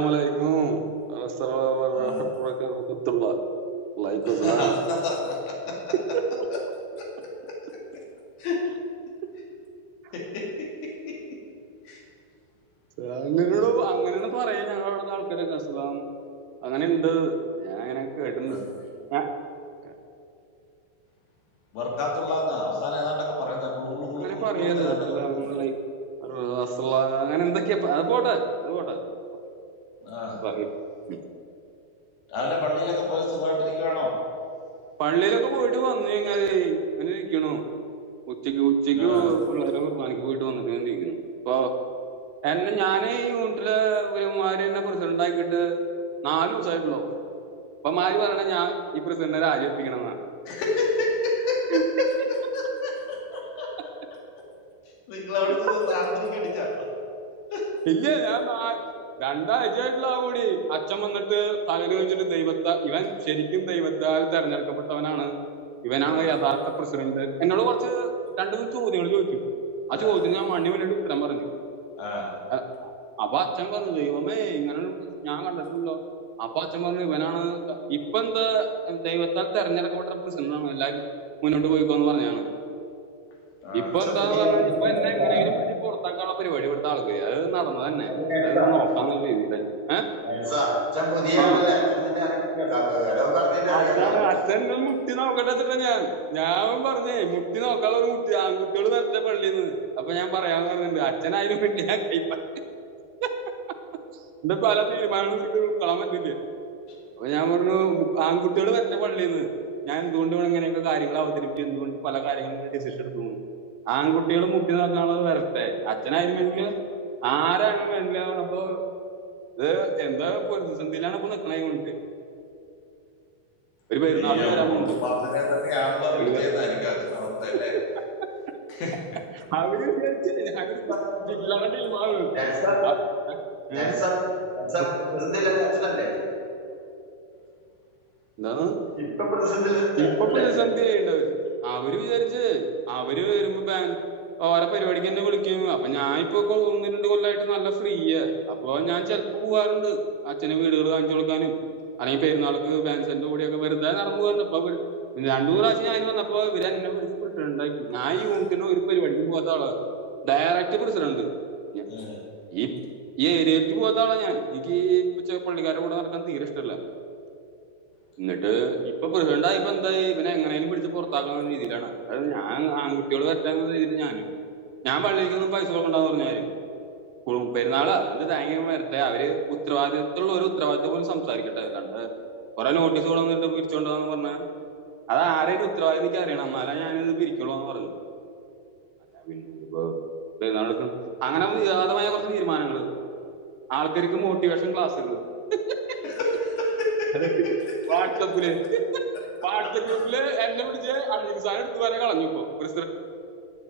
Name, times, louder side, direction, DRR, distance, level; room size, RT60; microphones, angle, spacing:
voice 1, 0.0-3.4 4.0-4.8 5.9-6.5 13.0-16.0 16.6-18.6 19.1-19.4 19.8-19.9 24.2-25.7 26.2-29.0 30.4-30.7 31.1-31.2 35.0-37.7 38.3-41.2 41.5-41.7 42.4-45.9 46.2-47.1 47.8-50.2 51.7-52.3 55.4-55.8 57.9-58.9 59.2-65.3 65.8-68.1 68.4-69.4 69.9-71.5 72.5-72.9 73.2-76.0 76.4-81.0 81.4-82.5 83.7-88.1 88.4-90.1 91.4-91.6 93.7-102.4 103.2-103.3 104.4-106.4 107.2-109.5 109.8-113.4 113.9-116.7 117.2-118.8 119.6-122.0 123.9-125.0 126.1-126.5 127.5-127.8 128.2-128.3 129.3-130.8 131.3-132.3 132.8-133.0 133.3-133.4 133.7-134.0 138.4-138.8 140.0-144.0 144.4-151.6 152.0-154.8 155.1-159.8 160.2-161.3 161.7-161.9 162.5-162.8 163.2-166.8 168.2-174.3 174.8-176.5 177.3-182.1 182.6-184.5 185.1-187.9 189.2-190.0 190.4-191.0 191.2-192.9 193.7-195.2 195.5-195.6 197.1-197.5 197.9-199.0 199.4-202.9, right 7 dB, 90° right, 6 dB, 3.2 m, -25 dB
voice 2, 1.9-2.3 4.3-5.9 6.5-6.6 7.0-7.1 7.7-7.8 8.4-8.6 10.1-11.4 11.9-12.0 13.6-13.7 18.5-18.7 21.7-25.6 30.0-30.4 32.3-34.2 38.9-39.3 50.5-52.1 52.5-52.9 53.6-53.7 55.1-56.8 57.5-57.7 66.1-66.2 69.9-70.2 72.0-72.3 83.6-84.0 124.1-127.8 128.7-129.0 158.2-158.3 161.9-162.2 196.0-197.5 197.9-198.0, left 2 dB, 70° left, -2 dB, 4.3 m, -28 dB
voice 3, 84.1-84.5 84.8-85.5 88.1-88.7 90.2-94.1 130.8-131.5 132.1-132.8 133.7-134.3 134.5-136.1 139.0-140.5, right 1 dB, 20° right, -5 dB, 4.0 m, -24 dB
10.5 x 10.0 x 9.3 m, 2.6 s
omnidirectional pair, 5.1 m